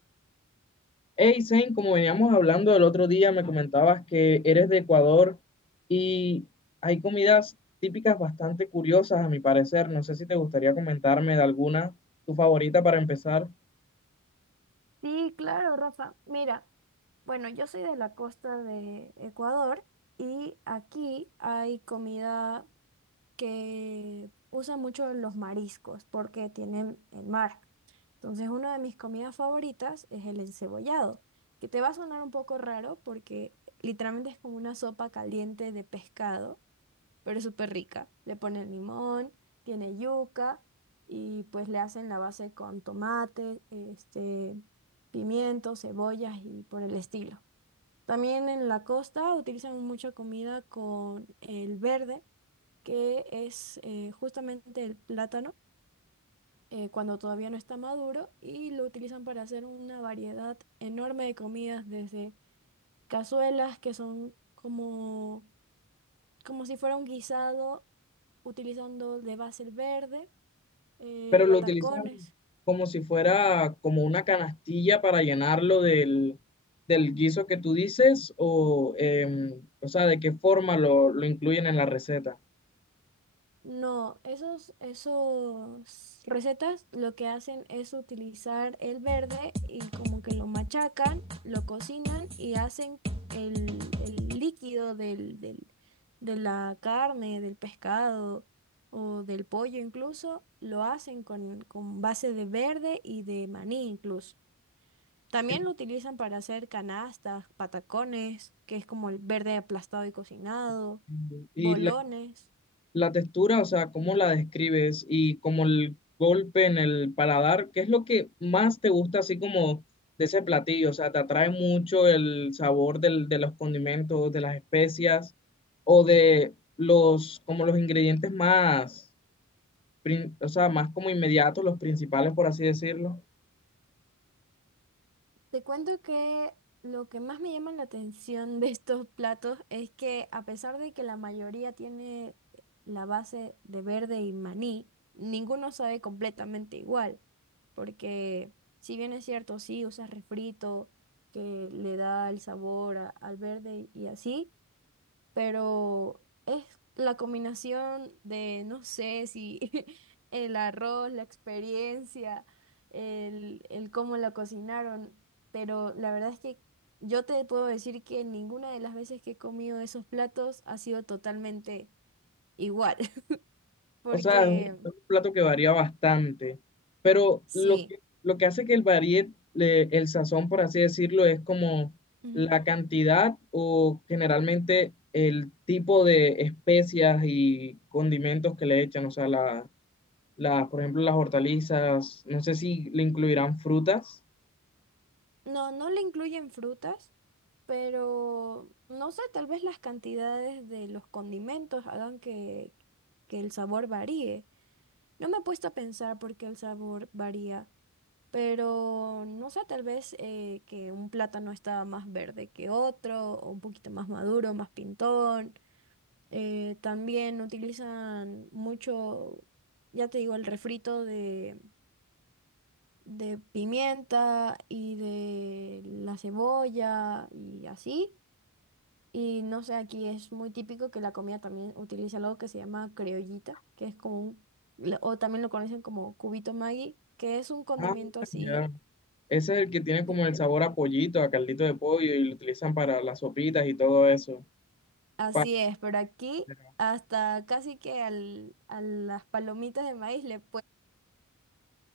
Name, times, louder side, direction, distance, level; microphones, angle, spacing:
voice 1, 1.2-5.4 5.9-6.4 6.8-7.5 7.8-11.9 12.3-13.5 71.3-72.1 72.7-76.4 76.9-82.4 111.1-111.9 112.9-115.9 116.2-119.8 120.2-125.3 125.9-126.5 126.8-129.0 130.0-133.2 174.1-174.7 175.1-176.6 177.0-177.8 178.2-181.9 182.3-189.7 190.4-194.2 237.8-237.9 238.4-238.8 239.3-244.4 245.3-245.5, left 3 dB, 25° left, 0.5 m, -24 dB
voice 2, 15.0-16.6 17.3-19.8 20.2-22.7 23.4-27.6 28.2-31.2 31.6-33.5 33.8-36.6 37.3-39.3 39.7-40.6 41.1-44.6 45.1-47.4 48.1-52.2 52.8-55.5 56.7-62.3 63.1-64.3 64.6-65.5 66.4-67.8 68.4-70.3 71.0-71.4 71.8-72.2 83.6-86.0 86.2-93.0 93.3-95.6 96.2-98.4 98.9-104.3 105.3-111.0 111.6-112.3 135.5-136.5 136.8-142.3 142.9-144.9 145.2-147.2 147.8-148.5 148.8-150.9 151.3-154.5 155.4-156.2 156.5-156.7 157.0-160.0 160.3-162.4 162.9-165.1 165.5-166.6 167.0-171.9 172.6-173.4 174.0-174.8 177.6-177.9 182.2-182.5 195.5-197.0 197.7-202.7 203.3-204.4 205.2-207.6 208.3-215.5 216.3-219.4 219.9-221.6 223.1-228.1 229.1-234.4 234.8-236.9 237.2-238.6 240.1-240.2 245.2-246.5 246.8-250.6, right 4 dB, 65° right, 1.1 m, -33 dB
sound 1, 89.1-94.4, right 1 dB, 25° right, 2.2 m, -34 dB
head